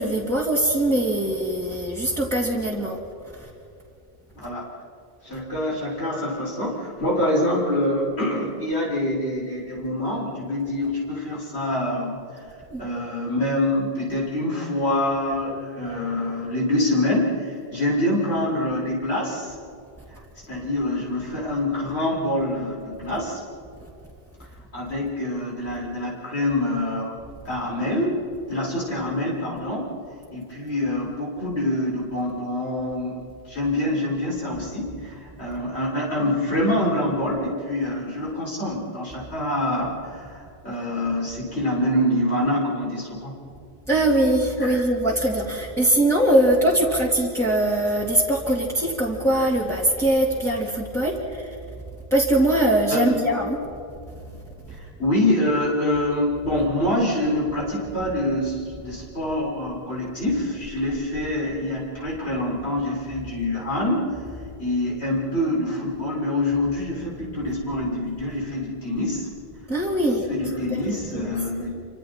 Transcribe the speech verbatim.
Je vais boire aussi, mais juste occasionnellement. Voilà. Chacun, chacun à sa façon. Moi, par exemple, euh, il y a des, des, des moments où tu peux dire, tu peux faire ça euh, même peut-être une fois euh, les deux semaines. J'aime bien prendre des glaces, c'est-à-dire je me fais un grand bol de glace avec euh, de, la, de la crème euh, caramel, de la sauce caramel, pardon, et puis euh, beaucoup de, de bonbons. J'aime bien, j'aime bien ça aussi. Euh, un, un, un, vraiment un grand bol, et puis euh, je le consomme. Donc chacun a euh, ce qu'il amène au nirvana, comme on dit souvent. Ah oui, oui, je vois très bien. Et sinon, euh, toi tu pratiques euh, des sports collectifs comme quoi, le basket, bien le football? Parce que moi, euh, j'aime bien. Hein. Oui, euh, euh, bon, moi je ne pratique pas de, de sport euh, collectif. Je l'ai fait il y a très très longtemps. J'ai fait du hand et un peu de football, mais aujourd'hui je fais plutôt des sports individuels. J'ai fait du tennis. Ah oui. J'ai fait du tennis. Euh,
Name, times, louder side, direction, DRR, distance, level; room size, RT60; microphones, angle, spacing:
voice 1, 0.0-3.0 3.3-3.5 12.7-12.8 23.8-23.9 43.9-51.5 52.1-53.6 54.7-54.8 69.7-70.3 70.7-71.4, right 1 dB, ahead, -5 dB, 2.5 m, -22 dB
voice 2, 5.2-12.2 12.8-19.6 20.1-20.2 20.5-23.4 24.7-27.2 27.4-28.2 28.5-29.9 30.3-43.3 44.6-44.8 52.9-53.3 54.7-64.1 64.6-69.3 70.3-71.8, left 1 dB, 90° left, -5 dB, 6.8 m, -25 dB
28.5 x 25.5 x 4.5 m, 2.7 s
omnidirectional pair, 1.1 m